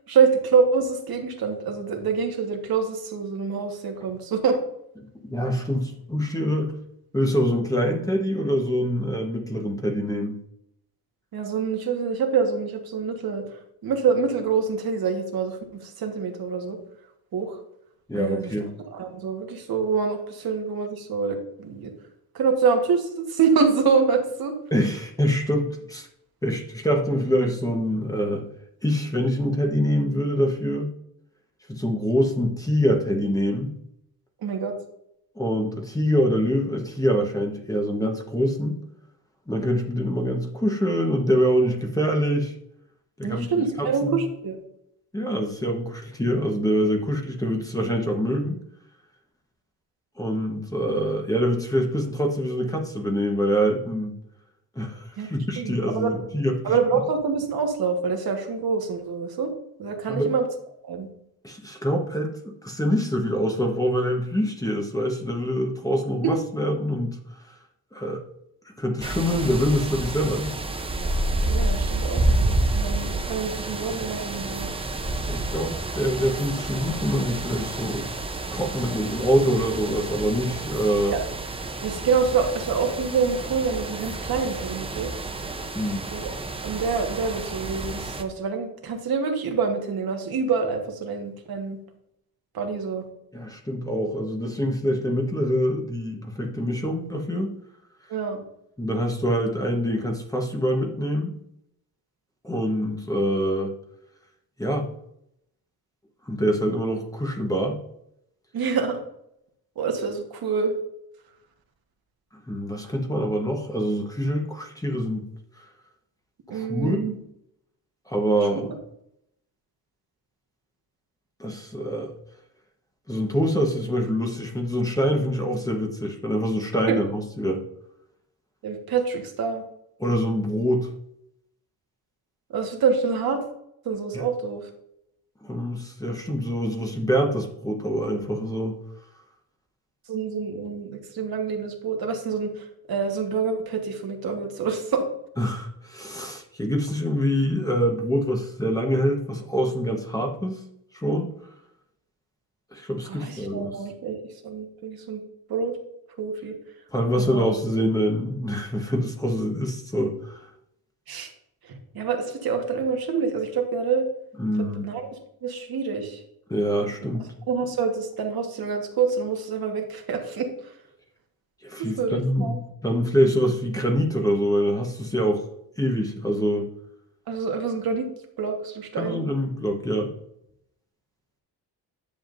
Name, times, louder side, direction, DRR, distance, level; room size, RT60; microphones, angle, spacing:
voice 1, 0.0-4.6 11.3-13.4 13.8-16.8 17.3-17.6 18.1-18.5 18.9-21.9 22.3-24.6 34.4-34.7 43.2-44.6 55.2-55.3 55.6-56.1 56.6-59.5 59.8-60.4 60.8-61.1 66.2-66.3 71.5-74.7 81.1-81.2 81.8-85.1 86.1-86.2 86.6-91.8 92.5-93.1 98.1-98.4 108.5-109.0 109.8-110.7 116.5-117.2 126.9-127.0 128.6-129.6 132.5-133.4 133.8-134.7 140.1-145.0 153.0-155.2 155.5-155.8 156.2-156.5 157.1-157.5 161.1-161.3 161.6-164.1 164.8-165.0 165.4-166.2 167.5-170.7 171.8-172.6 177.3-178.1 178.4-179.2, right 5 dB, 65° right, 4 dB, 1.5 m, -26 dB
voice 2, 5.2-6.7 7.1-10.4 18.1-18.7 24.7-26.1 26.4-28.4 28.8-30.9 31.7-33.7 35.4-38.7 39.5-42.5 43.2-44.2 45.1-48.6 50.2-54.2 54.8-56.8 60.1-60.3 61.4-67.2 67.5-67.6 67.9-68.2 68.8-70.6 75.3-78.1 78.5-81.1 85.7-86.1 93.3-97.5 98.8-101.3 102.4-103.7 104.6-104.9 106.3-107.8 112.5-115.3 116.5-117.0 118.1-118.7 121.4-122.1 123.1-127.6 130.0-130.9 134.1-134.2 135.4-138.8 145.4-150.6 150.9-151.3 152.7-153.7 156.9-160.5 164.4-164.9 166.5-167.2 171.6-175.4 175.8-176.7 179.0-180.1, equal, 10° left, 2 dB, 1.0 m, -25 dB
sound 1, 69.0-88.2, right 2 dB, 15° right, 0.6 m, -29 dB
10.5 x 7.3 x 2.6 m, 0.76 s
wide cardioid pair, 145°, 39 cm